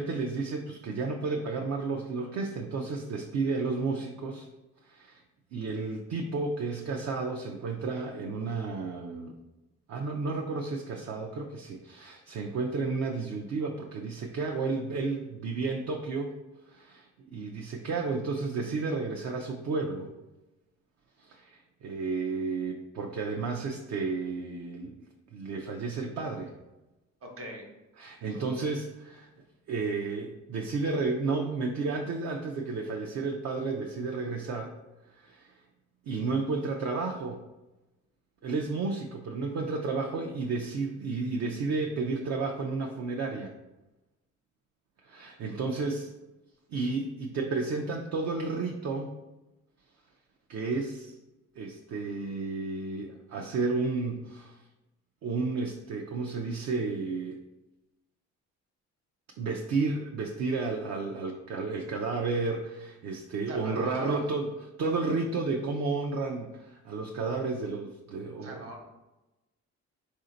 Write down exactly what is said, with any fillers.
les dice pues, que ya no puede pagar más los, la orquesta, entonces despide a los músicos y el tipo que es casado se encuentra en una... Ah, no, no recuerdo si es casado, creo que sí. Se encuentra en una disyuntiva porque dice, ¿qué hago? Él, él vivía en Tokio y dice, ¿qué hago? Entonces decide regresar a su pueblo eh, porque además este, le fallece el padre. Ok. Entonces... Eh, decide, re no, mentira, antes, antes de que le falleciera el padre, decide regresar y no encuentra trabajo. Él es músico, pero no encuentra trabajo y decide, y, y decide pedir trabajo en una funeraria. Entonces, y, y te presentan todo el rito que es este, hacer un, un este, ¿cómo se dice? Vestir, vestir al, al, al, al el cadáver, este, claro, honrarlo, to, todo el rito de cómo honran a los cadáveres de los... De, o, claro.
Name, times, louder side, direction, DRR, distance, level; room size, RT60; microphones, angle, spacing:
voice 1, 0.0-4.5 4.8-5.2 5.5-9.3 9.9-16.3 16.7-20.1 21.3-25.0 25.3-26.5 28.0-29.3 29.7-34.7 35.1-35.5 36.1-37.4 38.4-43.5 45.0-46.1 46.7-49.1 50.5-51.1 51.6-54.6 55.2-57.4 59.4-68.7, right 4 dB, 65° right, 2 dB, 0.5 m, -32 dB
voice 2, 27.2-27.6 63.5-64.2 68.4-68.8, right 1 dB, 45° right, 1 dB, 1.2 m, -41 dB
4.2 x 2.7 x 3.8 m, 1.0 s
cardioid pair, 90°, 30 cm